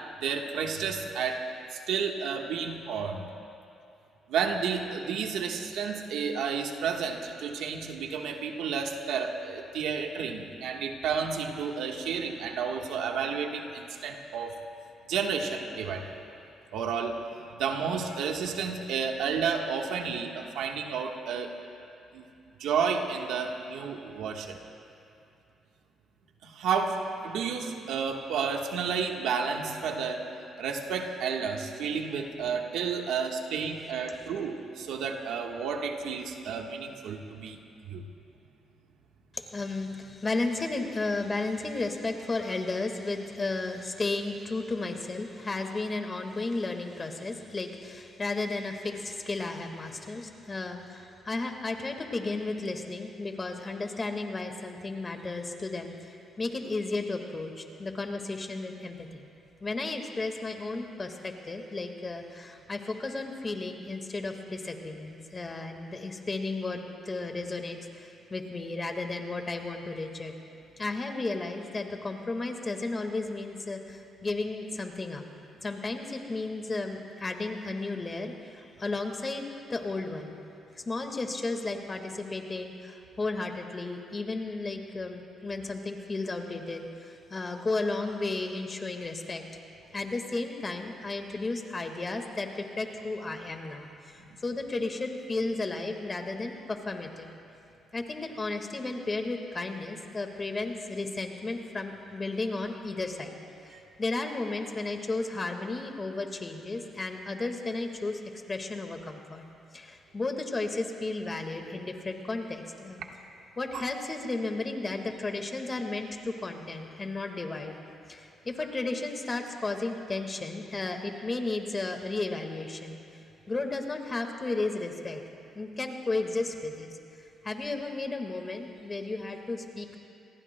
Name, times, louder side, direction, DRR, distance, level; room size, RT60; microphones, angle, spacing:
voice 1, 0.2-3.3 4.3-14.6 15.1-16.1 16.7-17.2 17.6-21.6 22.1-22.2 22.6-24.6 26.4-30.3 30.6-37.6 37.9-38.0 94.2-94.3 103.7-103.8 113.7-113.8, right 6 dB, 85° right, 2 dB, 1.3 m, -31 dB
voice 2, 39.3-59.3 59.6-70.3 70.8-75.2 75.6-79.4 79.7-80.4 80.7-89.4 89.9-97.3 97.9-103.4 103.6-108.2 108.5-109.4 109.7-113.0 113.6-117.7 118.1-123.0 123.5-125.2 125.5-130.0, left 3 dB, 30° left, 4 dB, 1.7 m, -34 dB
27.5 x 20.5 x 2.2 m, 2.6 s
cardioid pair, 90°, 0 cm